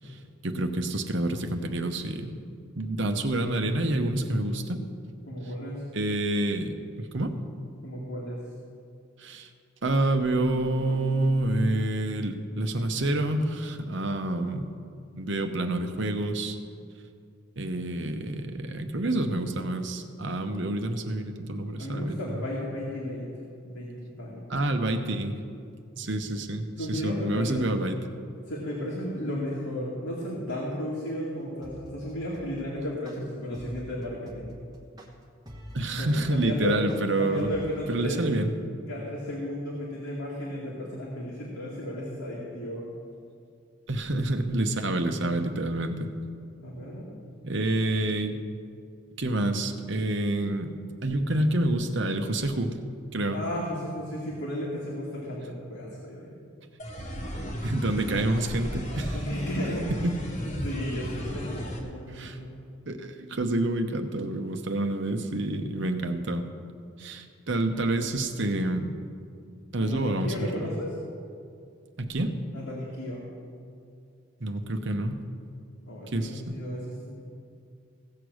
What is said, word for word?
Yo creo que estos creadores de contenido sí dan su gran arena y hay algunos que me gustan. ¿Como cuáles? Eh, ¿cómo? ¿Como cuáles? Ah, veo el- la zona cero, am, veo plano de juegos. eh, creo que esos me gustan más. Ah, ahorita no se me viene tanto el nombre, A mí me gusta ¿saben? By- Byte Byte. Byte Byte. Ah, el Baiti. Sí, sí, sí. Sí, sí, a veces veo el Literalmente Baiti. se- me parecen lo mejor. No son tan producidos como todas estas opiniones porque literalmente aprovecha su conocimiento de marketing. Como Literal, cambiando, cambiando pero, de pero planos le sale de bien. cada tres segundos, metiendo imágenes de personas felices y todo eso, igual es adictivo. Le sabe, le sabe, literalmente. A ver. Eh, ¿Qué más? Eh, hay un canal que me gusta, el José Ju, creo, Ah, José José, sí, por él empecé Monster Hunter, juegazo, by the way. donde caemos gente. Sí, yo sé, yo sé. José Ju me encantó, me mostraron una vez y me encantó. Tal, tal vez este, tal vez ¿A lo volvamos a Tatikio lo ver luego. conoces? ¿A quién? A Tatikio. No, creo que no. Oh, ¿Qué es eso? ese tío es este.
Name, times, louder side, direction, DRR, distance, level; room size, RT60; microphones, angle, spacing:
voice 1, 0.0-2.4 2.8-4.8 5.9-7.4 9.2-9.5 9.8-14.6 15.2-16.6 17.6-22.4 24.5-25.4 26.0-28.0 35.7-37.5 37.9-38.5 43.9-46.1 47.4-48.4 49.2-50.7 51.0-52.8 53.1-53.4 57.6-59.2 62.1-62.4 62.9-66.4 67.0-68.9 69.7-70.7 72.0-72.3 74.4-75.2 76.1-76.6, right 1 dB, 55° right, 6 dB, 0.8 m, -28 dB
voice 2, 5.2-5.8 7.8-8.4 21.8-23.3 23.6-24.4 26.8-27.7 28.5-34.6 36.0-36.8 37.2-38.2 38.9-42.9 46.6-47.2 53.3-56.3 59.1-59.9 60.4-62.6 69.8-70.9 72.5-73.3 75.9-77.1, left 1 dB, 80° left, -5 dB, 2.1 m, -34 dB
sound 1, 31.6-37.8, equal, 20° right, 1.0 m, -46 dB
sound 2, 56.8-61.8, equal, 35° left, 1.2 m, -35 dB
16.5 x 6.7 x 6.3 m, 2.3 s
head